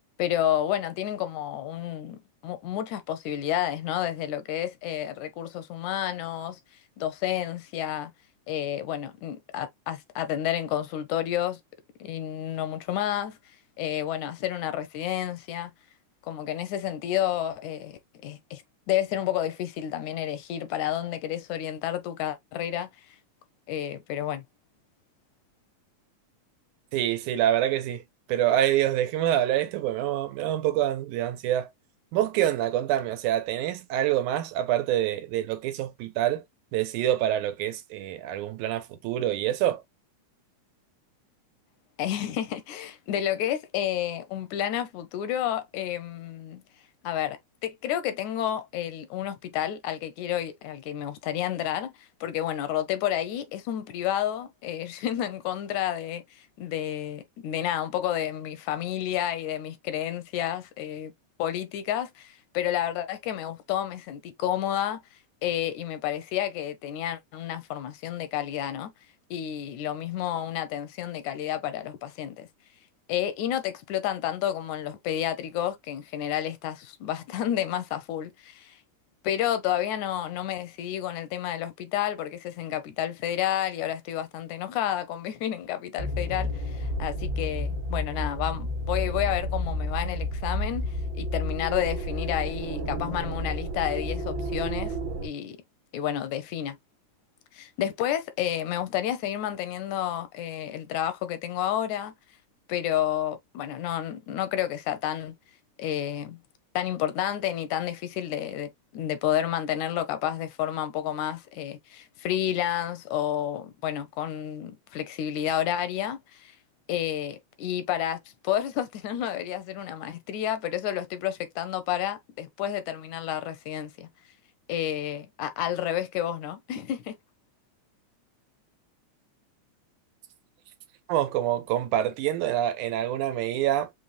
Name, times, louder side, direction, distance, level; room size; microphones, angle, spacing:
voice 1, 0.2-6.6 7.0-8.1 8.5-11.6 12.0-13.4 13.8-15.7 16.2-18.6 18.9-22.9 23.7-24.4 42.0-46.6 47.0-47.4 47.6-61.1 61.4-65.0 65.4-68.9 69.3-72.5 73.1-78.8 79.2-90.9 91.2-95.0 95.2-95.6 95.9-96.8 97.5-102.1 102.7-105.3 105.8-106.4 106.8-116.6 116.9-118.2 118.4-124.1 124.7-127.2, left 11 dB, 80° left, 1.9 m, -30 dB
voice 2, 26.9-28.0 28.3-31.7 32.1-36.4 36.7-39.8 131.1-133.9, right 12 dB, 80° right, 2.2 m, -26 dB
sound 1, 86.0-95.3, equal, 45° right, 1.8 m, -31 dB
5.4 x 3.0 x 2.2 m
omnidirectional pair, 3.5 m